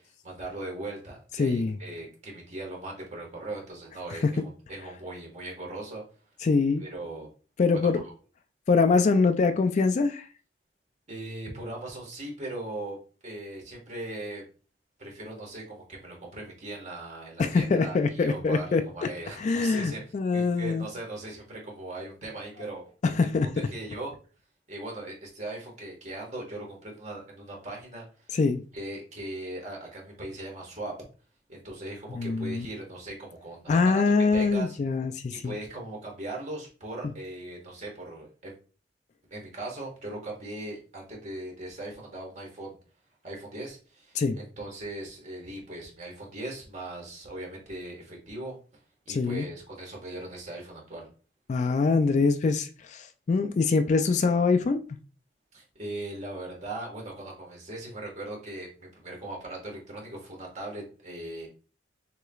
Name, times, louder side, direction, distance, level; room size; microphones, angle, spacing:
voice 1, 0.0-4.4 4.7-6.0 6.8-7.3 7.7-8.1 11.1-13.0 13.2-14.4 15.0-23.3 23.7-24.1 24.7-28.3 28.7-30.9 31.5-34.0 34.3-34.8 35.3-38.5 39.3-42.8 43.2-48.6 49.0-51.1 55.5-61.5, right 2 dB, 40° right, 1.5 m, -39 dB
voice 2, 1.4-1.8 4.1-4.3 6.4-6.8 7.6-8.0 8.7-10.3 17.4-18.8 19.4-20.9 23.0-23.5 28.3-28.6 32.1-32.7 33.7-35.5 44.2-44.4 49.1-49.5 51.5-54.8, left 4 dB, 40° left, 0.3 m, -24 dB
6.2 x 2.9 x 2.4 m
head